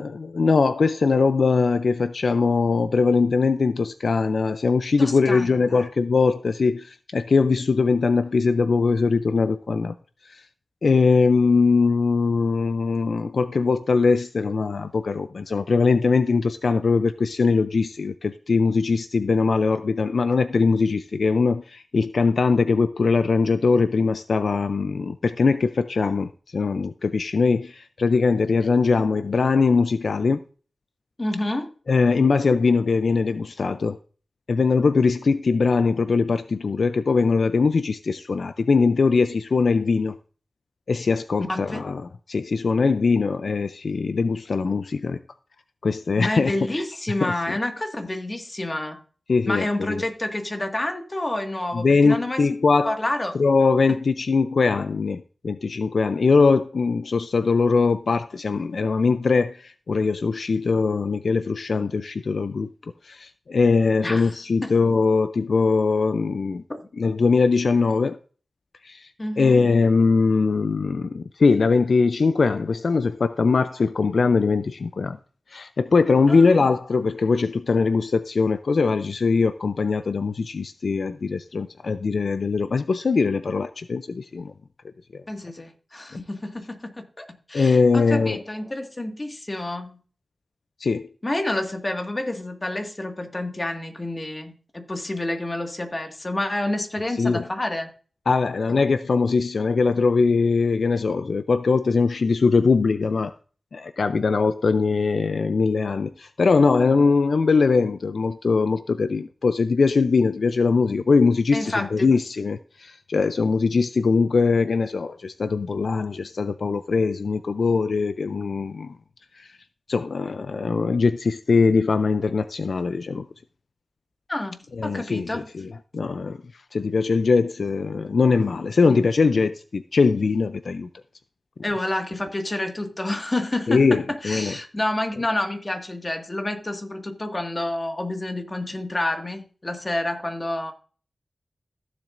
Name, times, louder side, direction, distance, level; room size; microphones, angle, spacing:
voice 1, 0.0-10.0 10.3-10.4 10.8-30.4 31.9-34.0 34.5-40.2 40.9-42.0 42.3-45.2 45.8-46.5 47.2-47.3 49.3-50.0 51.7-53.0 53.3-62.7 63.0-66.6 67.0-68.2 68.8-69.1 69.4-75.2 75.5-84.5 85.1-85.2 87.5-88.4 90.8-91.0 97.2-97.4 98.3-103.3 103.7-118.9 119.4-119.6 119.9-123.3 124.8-126.4 126.7-130.9 133.7-134.6, left 4 dB, 75° left, 0.4 m, -21 dB
voice 2, 5.0-5.9 31.2-31.7 41.4-41.8 46.2-49.0 49.5-52.4 52.9-53.3 64.0-64.3 64.6-64.7 69.2-69.6 76.3-76.5 85.3-90.0 91.2-97.9 111.5-112.1 124.3-125.5 128.8-128.9 131.6-140.7, left 1 dB, 35° left, 1.8 m, -29 dB
15.0 x 7.3 x 2.5 m
wide cardioid pair, 60°, 0 cm